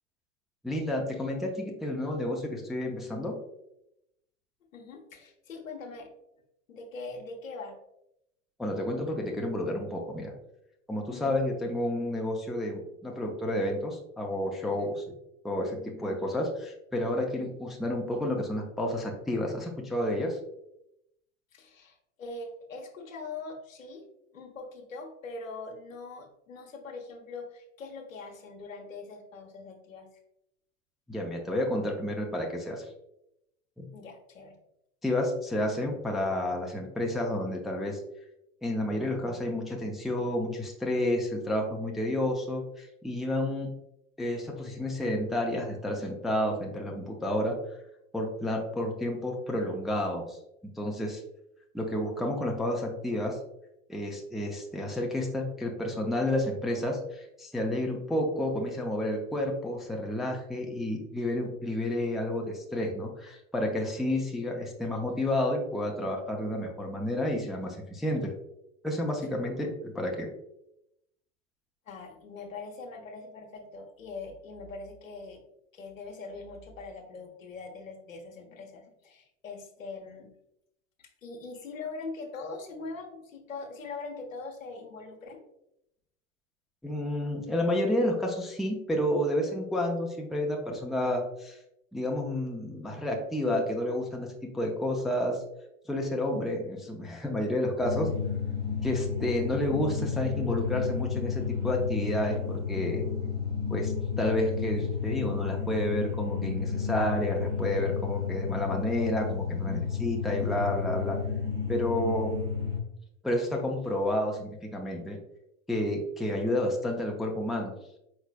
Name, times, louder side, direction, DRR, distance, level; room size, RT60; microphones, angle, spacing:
voice 1, 0.6-3.4 8.6-10.3 10.9-15.0 15.4-20.4 31.1-32.9 33.8-33.9 35.0-38.0 38.6-43.7 44.2-47.6 48.1-50.4 50.6-51.2 51.7-53.4 53.9-68.3 68.8-70.3 86.8-91.6 91.9-95.4 95.9-98.1 98.8-103.0 103.7-111.2 111.7-112.3 113.2-115.2 115.7-117.7, left 1 dB, ahead, 0 dB, 0.4 m, -30 dB
voice 2, 4.7-6.1 6.7-7.8 11.1-11.4 14.6-14.9 21.5-24.0 24.3-30.1 33.9-34.5 71.9-75.4 75.7-80.3 81.2-85.4, left 3 dB, 90° left, 2 dB, 1.0 m, -42 dB
sound 1, 97.8-112.8, left 6 dB, 55° right, 1.0 m, -32 dB
4.8 x 3.9 x 2.2 m, 0.82 s
hypercardioid pair, 95°, 38 cm